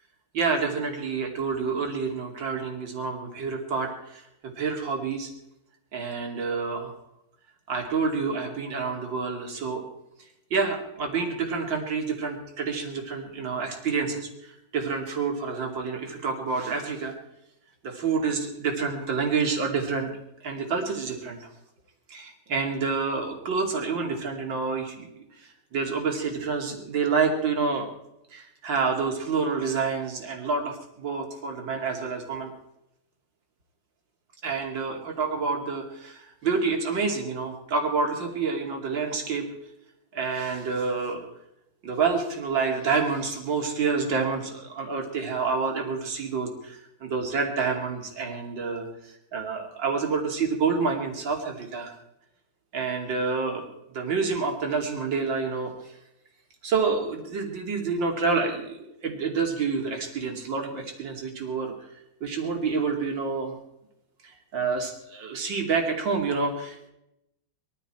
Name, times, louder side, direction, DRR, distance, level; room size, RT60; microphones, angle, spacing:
voice 1, 0.3-5.3 5.9-6.9 7.7-9.8 10.5-17.1 17.8-20.1 20.4-21.4 22.1-25.2 25.7-27.9 28.3-32.5 34.4-39.5 40.1-41.2 41.8-48.9 49.3-51.9 52.7-55.7 56.6-61.7 62.2-63.5 64.2-66.9, right 4 dB, 60° right, 2 dB, 3.4 m, -28 dB
22.5 x 14.5 x 4.5 m, 0.84 s
omnidirectional pair, 2.3 m